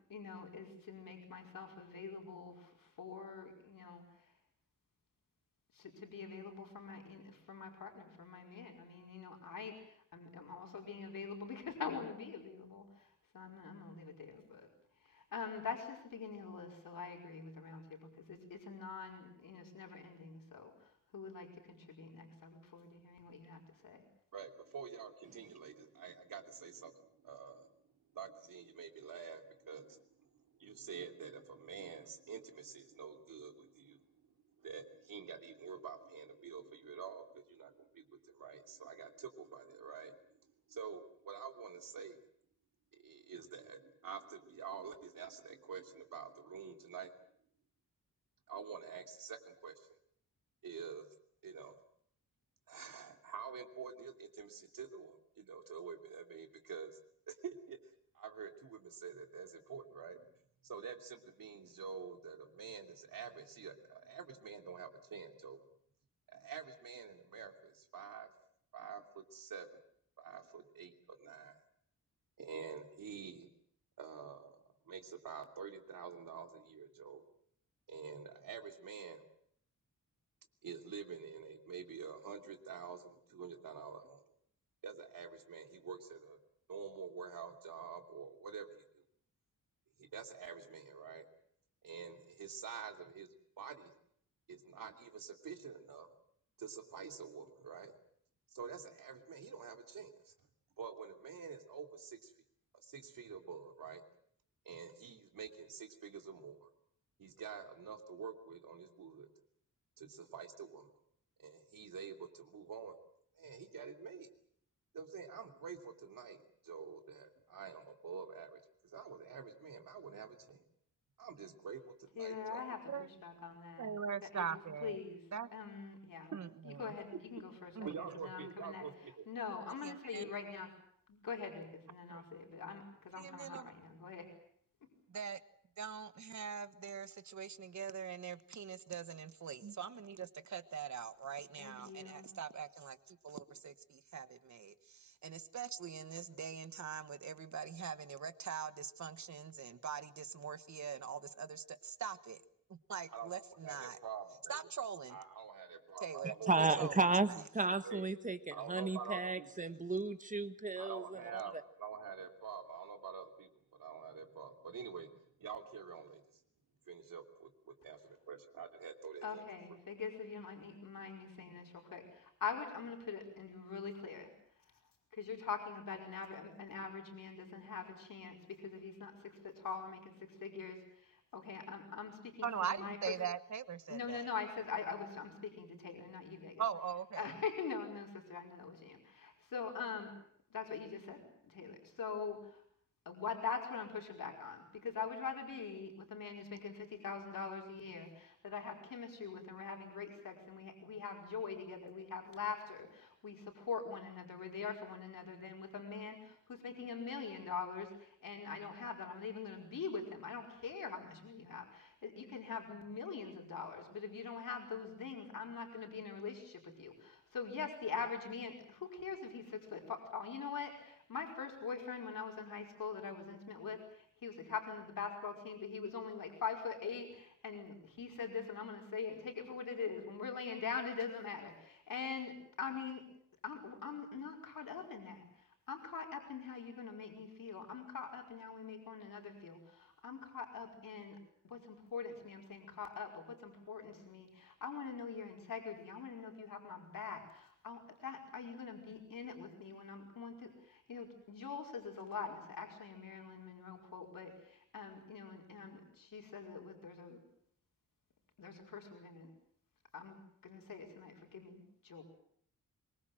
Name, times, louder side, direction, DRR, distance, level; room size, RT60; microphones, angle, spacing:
voice 1, 0.1-4.0 5.7-14.7 15.0-24.0 122.2-123.9 124.3-125.2 125.5-126.3 126.6-128.9 129.3-130.7 131.1-134.3 141.6-142.3 169.2-174.3 175.1-183.0 183.9-186.6 187.2-190.1 190.5-192.6 193.1-233.0 233.4-241.2 241.4-257.2 258.4-259.3 259.9-262.0, left 6 dB, 80° left, 2 dB, 5.3 m, -44 dB
voice 2, 24.3-27.7 28.1-30.3 30.6-34.1 34.6-40.2 40.7-42.2 42.9-47.1 48.5-49.9 50.6-51.1 51.4-51.8 52.7-57.0 57.3-57.8 58.1-60.3 60.6-65.6 66.3-68.3 68.7-69.8 70.2-71.6 72.4-73.5 74.0-77.2 77.9-79.2 80.6-84.3 84.8-86.4 86.7-89.0 90.0-91.3 91.8-94.0 94.5-96.1 96.6-97.9 98.5-100.3 100.8-102.3 102.8-104.0 104.6-106.7 107.2-109.3 110.0-110.9 111.4-113.0 113.3-114.3 114.9-120.6 121.2-122.6 127.8-129.3 130.2-130.3 153.1-153.3 153.6-154.6 155.1-156.8 157.8-158.1 158.5-159.5 160.8-165.1 165.4-166.2 166.9-169.4, right 6 dB, 90° right, 6 dB, 3.0 m, -48 dB
voice 3, 123.8-125.0 125.3-125.5 126.3-126.9 127.8-127.9 129.8-130.2 132.1-132.2 133.2-133.7 135.1-135.4 135.8-152.4 152.7-154.0 154.5-155.2 156.0-156.9 182.4-184.3 186.6-187.3, right 7 dB, 60° right, 13 dB, 1.4 m, -42 dB
voice 4, 156.5-161.4, right 3 dB, 25° right, 11 dB, 1.3 m, -34 dB
24.5 x 23.0 x 7.7 m, 0.65 s
wide cardioid pair, 140°, 33 cm